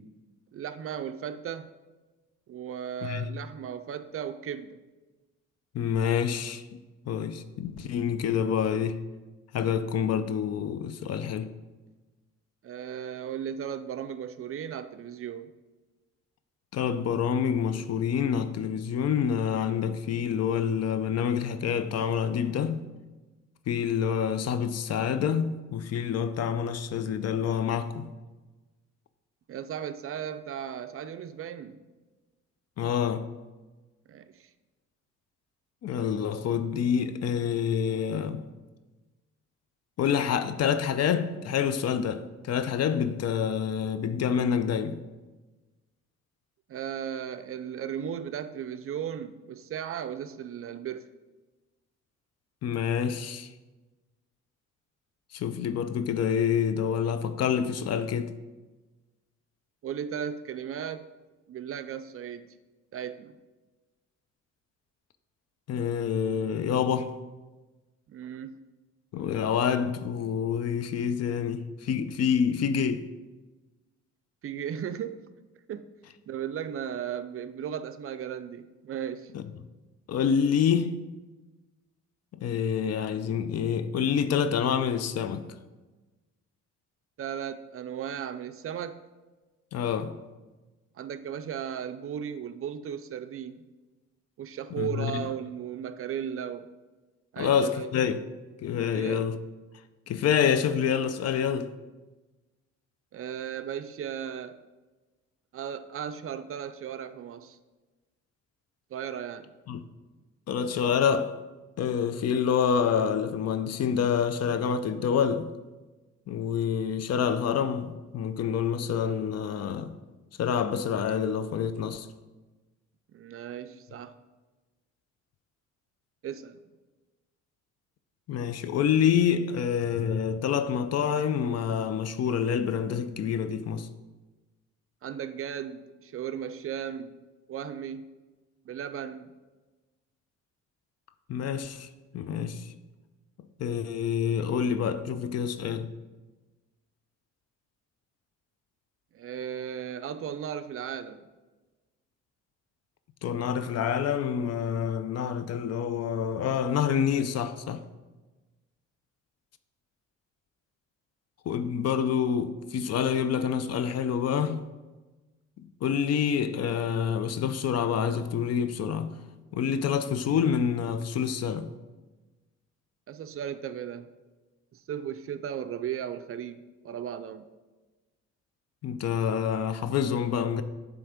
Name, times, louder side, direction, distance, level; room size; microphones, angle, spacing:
voice 1, 0.5-1.7 2.5-4.8 12.6-15.5 29.5-31.8 34.1-34.5 46.7-51.0 59.8-61.1 61.5-62.5 62.9-63.4 68.1-68.6 74.4-75.2 75.7-75.9 76.3-79.3 87.2-89.0 91.0-93.7 94.4-96.7 97.3-97.9 98.9-99.2 103.1-104.6 105.5-107.6 108.9-109.5 123.1-124.1 126.2-126.6 135.0-137.2 137.5-138.1 138.7-139.3 149.1-151.3 173.1-174.1 174.7-177.4, right 9 dB, 50° right, 0.4 m, -36 dB
voice 2, 5.7-6.6 7.1-9.0 9.5-11.5 16.7-22.9 23.7-28.1 32.8-33.3 35.8-38.4 40.0-45.0 52.6-53.5 55.3-58.3 65.7-67.2 69.1-73.1 79.3-79.4 80.1-81.0 82.4-85.6 89.7-90.2 94.8-95.2 97.4-98.2 98.6-99.4 100.1-101.7 109.7-109.9 110.5-111.4 111.8-115.6 116.3-120.0 120.4-122.1 128.3-133.9 141.3-141.9 142.1-142.7 143.6-145.9 153.2-157.8 161.5-164.7 165.6-169.2 169.5-171.8 178.8-180.6, left 7 dB, 55° left, 0.5 m, -27 dB
7.8 x 3.4 x 5.0 m
cardioid pair, 90°, 30 cm